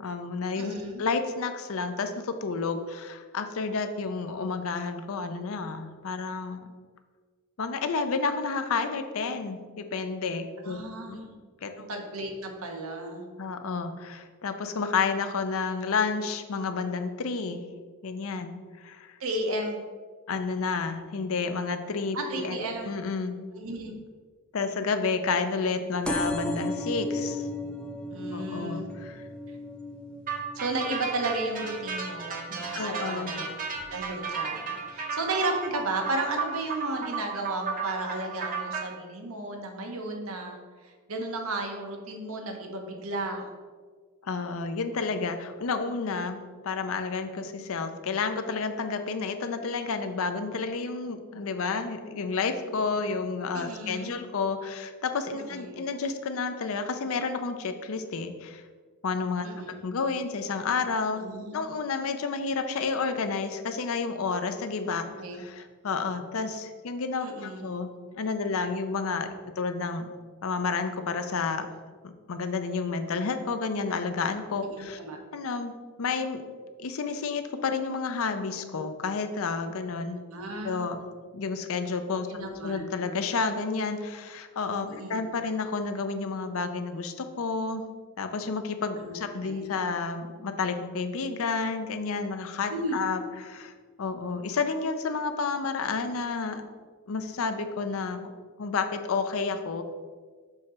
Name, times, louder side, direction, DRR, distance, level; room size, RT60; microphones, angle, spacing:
voice 1, 0.0-0.7 1.0-6.6 7.6-10.8 11.1-11.2 11.6-11.7 13.4-17.6 18.0-19.1 20.3-22.6 22.8-23.3 24.5-27.4 28.3-29.2 32.7-33.3 44.2-58.6 59.0-61.2 61.5-65.0 65.3-69.3 69.6-70.1 70.4-71.7 72.0-75.0 75.3-75.7 76.0-76.4 76.8-80.2 80.6-81.0 81.3-87.8 88.2-93.7 94.0-96.6 97.1-98.3 98.6-99.8, left 4 dB, 65° left, 8 dB, 0.5 m, -30 dB
voice 2, 0.5-1.0 10.6-11.3 11.9-13.3 19.2-19.8 22.1-23.0 23.5-23.9 28.1-29.0 30.5-33.5 33.9-34.6 34.9-40.6 40.8-43.5 53.5-54.2 55.3-55.8 59.4-59.8 61.1-61.8 65.0-65.4 67.2-67.7 74.7-75.2 80.3-80.9 82.3-82.8 84.8-85.2 89.0-89.2 89.4-89.7 92.7-93.0, right 2 dB, 65° right, 3 dB, 0.9 m, -34 dB
sound 1, 26.0-33.3 33.8-34.2 35.1-35.2 35.4-35.5 35.7-35.8, left 1 dB, 5° left, 0.3 m, -36 dB
sound 2, 30.3-38.8, right 5 dB, 40° right, 0.8 m, -34 dB
6.3 x 3.7 x 4.3 m, 1.5 s
head